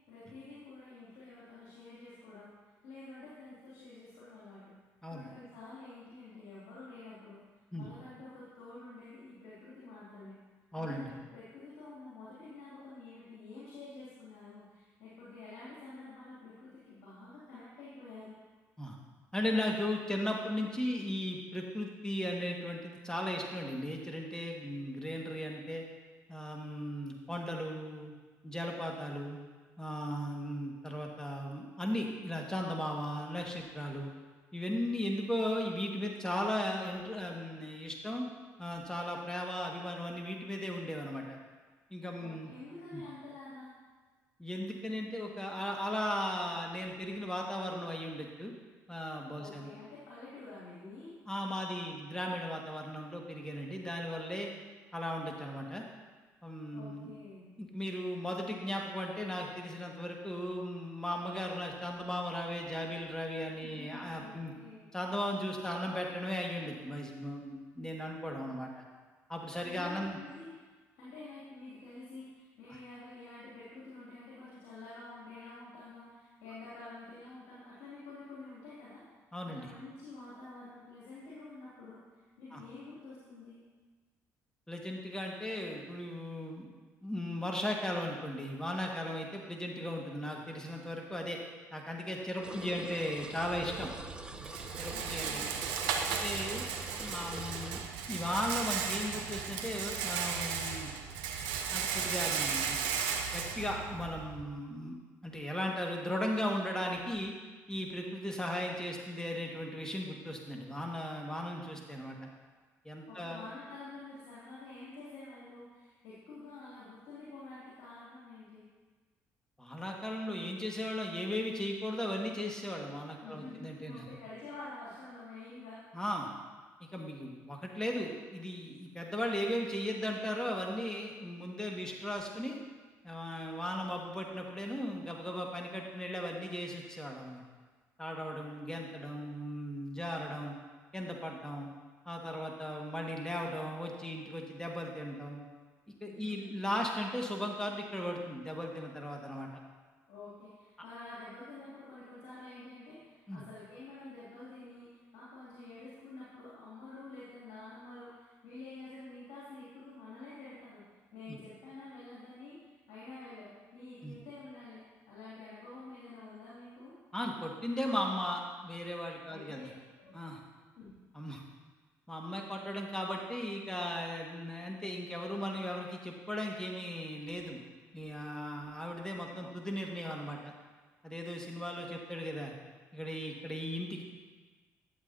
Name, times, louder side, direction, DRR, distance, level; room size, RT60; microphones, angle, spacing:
voice 1, 0.1-2.5 2.8-4.8 5.1-7.4 7.7-10.4 10.7-18.4 42.2-43.7 49.4-51.1 56.7-57.5 63.6-64.9 69.6-70.5 70.9-79.0 79.4-82.0 82.4-83.6 92.5-92.9 94.9-95.5 113.1-118.7 123.2-125.8 146.0-146.5 150.1-160.8 161.1-162.6 162.9-167.0 169.3-169.7 170.0-170.2 170.8-170.9, left 3 dB, 70° left, -9 dB, 2.7 m, -49 dB
voice 2, 10.7-11.1 18.8-19.0 19.3-25.8 26.3-28.1 28.4-29.4 29.8-34.1 34.5-38.2 38.6-41.4 41.9-42.5 42.9-43.0 44.4-48.5 48.9-49.7 51.3-54.5 54.9-55.8 56.4-57.1 57.6-64.5 64.9-68.8 69.3-70.2 79.3-79.7 82.5-82.6 84.7-86.7 87.0-91.4 91.7-93.9 94.8-95.6 96.1-96.7 97.0-97.8 98.1-100.9 101.7-102.8 103.3-105.0 105.2-107.3 107.7-112.3 112.9-113.5 119.6-124.1 125.9-126.3 126.9-132.6 133.0-137.4 138.0-140.6 140.9-141.7 142.1-145.4 146.0-149.5 153.3-153.4 161.3-161.4 164.0-164.1 167.1-169.7 170.1-170.4 171.1-171.4 172.1-177.6 177.9-180.5 181.0-182.5 182.9-184.0, left 1 dB, 10° left, 0 dB, 1.7 m, -37 dB
sound 1, 92.4-97.8, right 1 dB, 10° right, 0.7 m, -45 dB
Rattle, 93.4-104.4, right 7 dB, 80° right, 0.7 m, -36 dB
12.0 x 7.4 x 2.8 m, 1.4 s
hypercardioid pair, 50°, 7 cm